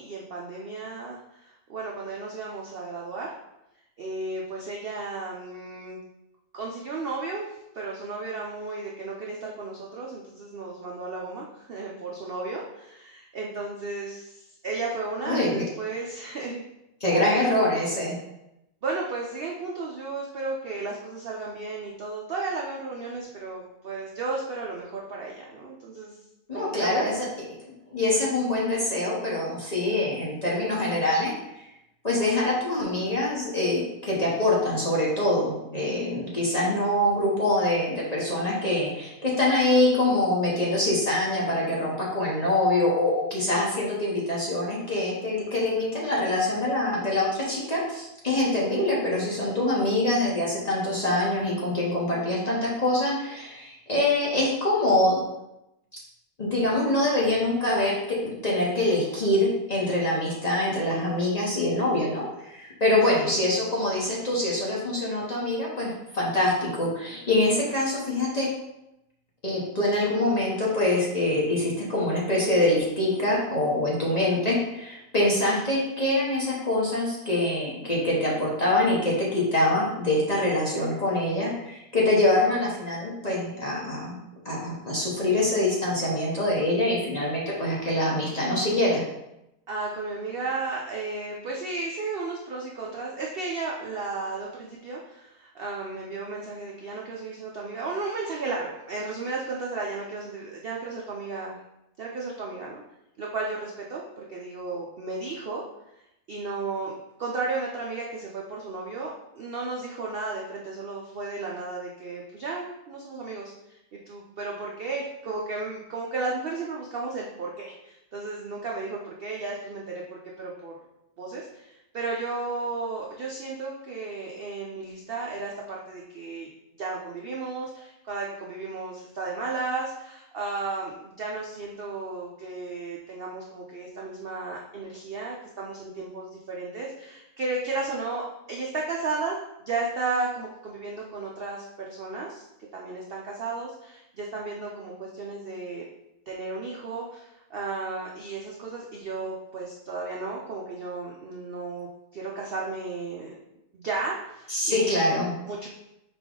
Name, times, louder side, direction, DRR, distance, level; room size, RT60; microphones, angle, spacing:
voice 1, 0.0-3.3 4.0-6.0 6.5-16.6 17.1-17.5 18.8-26.2 26.5-27.1 63.1-63.4 89.7-101.6 102.0-102.8 103.2-105.6 106.3-109.1 109.4-120.7 121.2-126.5 126.8-142.5 142.7-145.8 146.3-153.4 153.7-155.1 155.5-155.7, right 3 dB, 65° right, -2 dB, 0.5 m, -34 dB
voice 2, 15.3-15.6 17.0-18.2 26.5-27.3 27.7-31.3 32.0-55.2 56.4-68.5 69.4-84.2 84.4-89.0 154.5-155.3, left 1 dB, 30° left, -5 dB, 0.8 m, -25 dB
4.2 x 3.4 x 3.7 m, 0.87 s
omnidirectional pair, 1.6 m